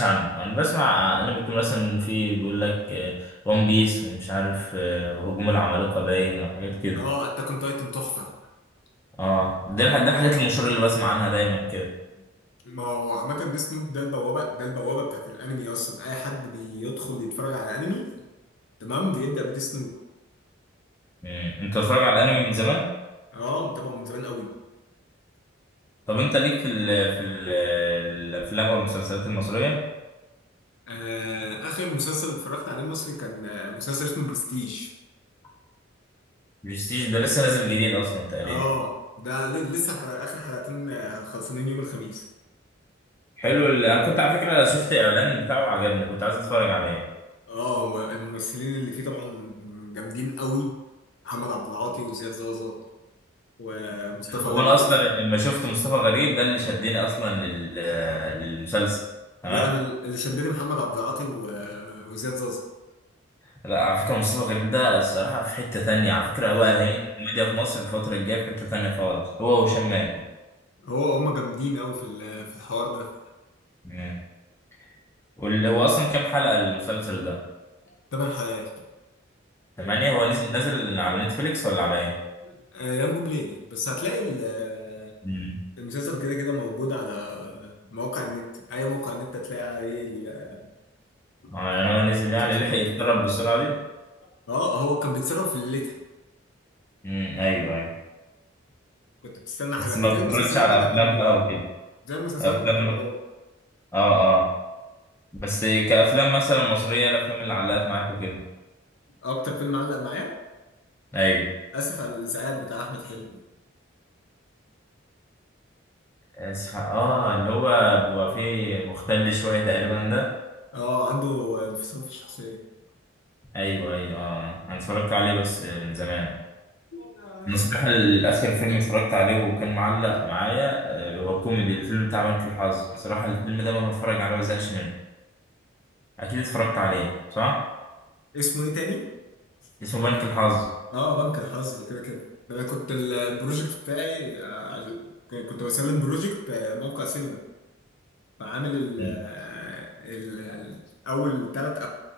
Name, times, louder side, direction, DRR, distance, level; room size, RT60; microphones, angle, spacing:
voice 1, 0.0-7.0 9.2-11.9 21.2-22.9 26.1-29.8 36.6-38.6 43.4-47.0 54.3-59.0 59.4-59.7 63.6-70.2 73.8-74.2 75.4-77.4 79.8-82.1 85.2-85.6 91.5-93.8 97.0-97.9 99.9-101.6 102.4-102.9 103.9-104.5 105.4-108.4 111.1-111.5 116.4-120.3 123.5-126.4 127.5-135.0 136.2-137.6 139.8-140.7 149.0-149.1, equal, 10° left, -3 dB, 0.5 m, -23 dB
voice 2, 6.9-8.3 12.6-18.1 18.8-19.9 23.3-24.5 30.9-34.9 38.4-42.2 47.5-50.7 51.2-52.8 53.6-54.7 59.5-62.6 66.5-66.9 70.8-73.1 78.1-78.7 79.8-79.9 82.4-85.1 85.8-88.4 88.7-90.7 92.4-92.6 94.5-96.0 99.2-101.4 102.0-103.1 109.2-110.3 111.7-113.4 120.7-122.6 126.9-127.6 132.9-133.0 138.3-139.0 140.9-142.2 142.5-145.0 145.3-147.4 148.4-151.9, left 2 dB, 70° left, 0 dB, 0.5 m, -30 dB
2.6 x 2.1 x 3.6 m, 1.1 s
head